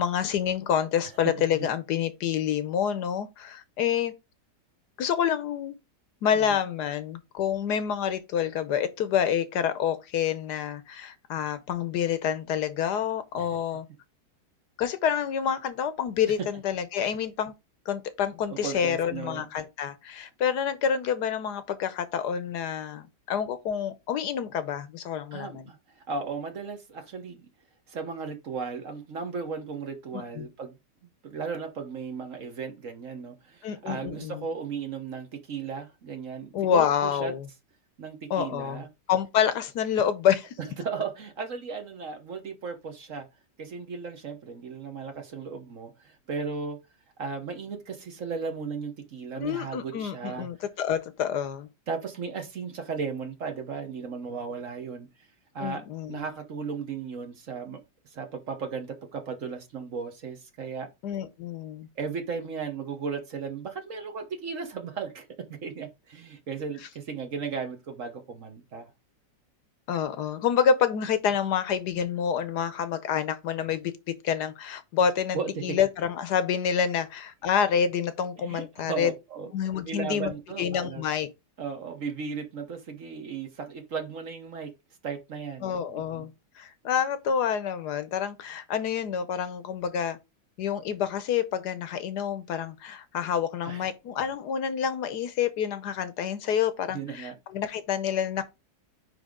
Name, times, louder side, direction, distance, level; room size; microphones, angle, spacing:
voice 1, 0.0-4.1 5.0-5.8 6.2-13.9 14.8-17.5 17.9-25.6 30.1-30.5 33.6-34.4 36.5-37.5 38.3-38.8 39.1-40.5 49.4-51.7 55.6-56.2 61.0-61.9 69.9-73.9 74.2-79.1 79.5-80.3 80.6-81.3 85.6-86.3 86.6-90.2 90.6-98.4, left 8 dB, 70° left, 1.2 m, -28 dB
voice 2, 18.6-19.5 25.3-27.4 27.9-30.7 31.2-37.3 38.0-38.9 40.8-43.3 43.6-46.8 47.2-50.5 51.9-55.3 55.5-57.8 58.0-60.9 62.0-68.9 75.3-75.8 78.4-79.5 79.8-81.1 81.6-84.7 85.0-85.8 86.1-86.3 93.6-93.9 96.9-97.4, right 5 dB, 50° right, 1.2 m, -36 dB
9.4 x 3.5 x 3.6 m
omnidirectional pair, 1.9 m